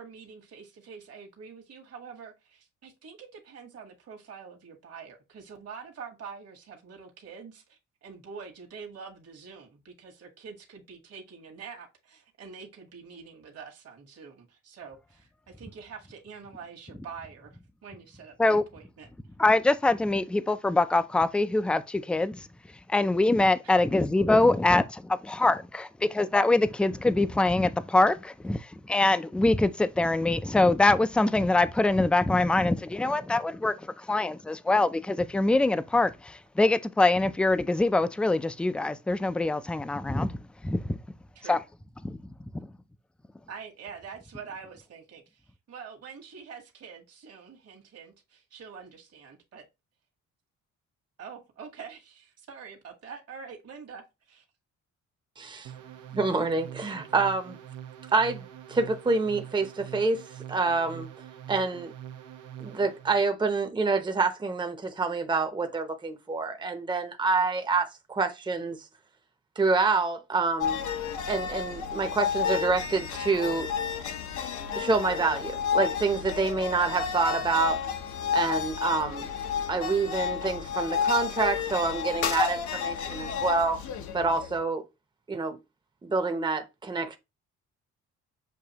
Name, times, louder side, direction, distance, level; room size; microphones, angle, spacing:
voice 1, 0.0-19.1 23.6-23.8 41.4-41.6 43.5-45.2 45.7-49.6 51.2-54.4, right 6 dB, 55° right, 1.4 m, -45 dB
voice 2, 19.4-22.5 22.9-40.4 40.6-41.0 41.5-41.6, left 2 dB, 5° left, 0.3 m, -24 dB
voice 3, 55.4-55.7 56.1-57.6 58.1-60.2 60.5-61.1 61.5-61.9 62.6-68.9 69.6-70.8 71.3-73.7 74.8-77.8 78.3-79.3 79.7-83.8 84.1-84.8 85.3-85.6 86.0-87.2, right 4 dB, 15° right, 0.7 m, -27 dB
sound 1, 55.7-63.2, right 10 dB, 80° right, 0.8 m, -44 dB
sound 2, 70.6-84.6, left 7 dB, 75° left, 0.8 m, -31 dB
6.7 x 2.6 x 2.9 m
cardioid pair, 90°, 30 cm